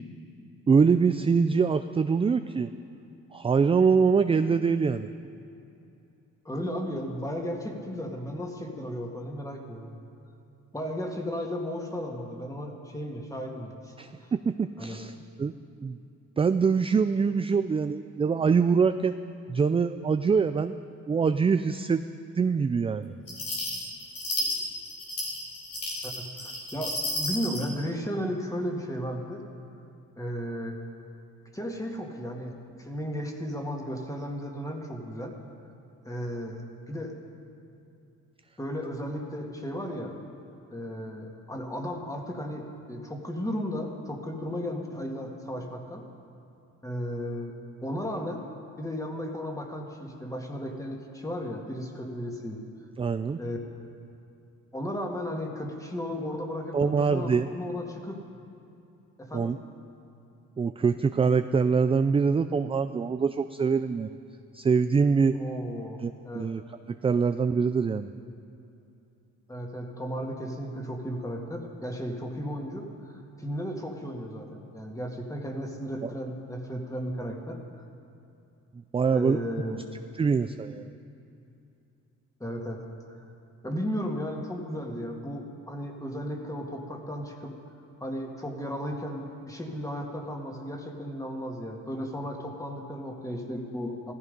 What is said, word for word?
öyle bir seyirciye aktarılıyor ki hayran olmamak elde değil yani. Öyle abi yani bayağı gerçek değil zaten. Ben nasıl çektim oraya bak bana merak ediyorum. Bayağı gerçekten aile boğuştu adam orada. Ben ona şeyim ya şahidim ya. Hani... Ben dövüşüyorum gibi bir şey oldu yani. Ya da ayı vurarken canı acıyor ya, ben o acıyı hissettim gibi yani. Ya bilmiyorum yani Direniş'e yönelik şöyle bir şey vardı. Ee, bir kere şey çok iyi yani filmin geçtiği zaman gösterilen bize dönem çok güzel. Ee, bir de böyle özellikle şey var ya e, hani adam artık hani çok kötü durumda, çok kötü duruma gelmiş ayıyla savaşmaktan. Ee, ona rağmen bir de yanındaki ona bakan kişi işte başında bekleyen iki kişi var ya, birisi kötü birisi iyi. Aynen. Ee, ona rağmen hani kötü kişinin onu orada bırakıp ona çıkıp efendim. O, o kötü karakterlerden biri de Tom Hardy. Onu da çok severim yani. Sevdiğim bir Oo, e, evet. karakterlerden biridir yani. Evet, evet. Tom Hardy kesinlikle çok iyi bir karakter. Ya şey çok iyi bir oyuncu. Filmde de çok iyi oynuyor zaten. Yani gerçekten kendine sinir ettiren, nefret ettiren bir karakter. Bayağı böyle ee, ciddi bir insan yani. Evet, evet. Ya bilmiyorum yani çok güzeldi ya. Bu hani özellikle o topraktan çıkıp hani çok yaralıyken bir şekilde hayatta kalması gerçekten inanılmaz ya. Böyle sonra toplandıkları noktaya işte bu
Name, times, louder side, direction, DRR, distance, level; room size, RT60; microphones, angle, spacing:
voice 1, 0.7-2.7 3.3-5.1 14.0-15.1 15.4-15.5 15.8-16.0 16.4-19.2 19.5-20.8 21.1-22.1 22.4-23.2 53.0-53.4 56.7-57.5 59.3-59.6 60.6-64.1 64.5-65.4 66.0-66.6 66.9-68.1 76.0-76.1 78.9-79.4 80.2-80.9, right 5 dB, 20° right, 10 dB, 0.3 m, -24 dB
voice 2, 6.4-10.1 10.7-13.9 14.2-14.3 14.8-15.0 26.0-29.5 30.2-30.8 31.5-35.4 36.0-37.2 38.6-40.1 40.7-46.0 46.8-47.6 47.8-48.5 48.8-52.6 53.4-54.0 54.7-58.2 59.2-59.5 65.3-66.5 69.5-77.6 79.1-79.8 82.4-82.8 83.6-87.5 88.0-94.1, equal, 10° left, 1 dB, 2.1 m, -35 dB
sound 1, 23.3-27.7, left 1 dB, 85° left, 4.3 m, -32 dB
16.0 x 14.5 x 5.3 m, 2.7 s
cardioid pair, 90°, 30 cm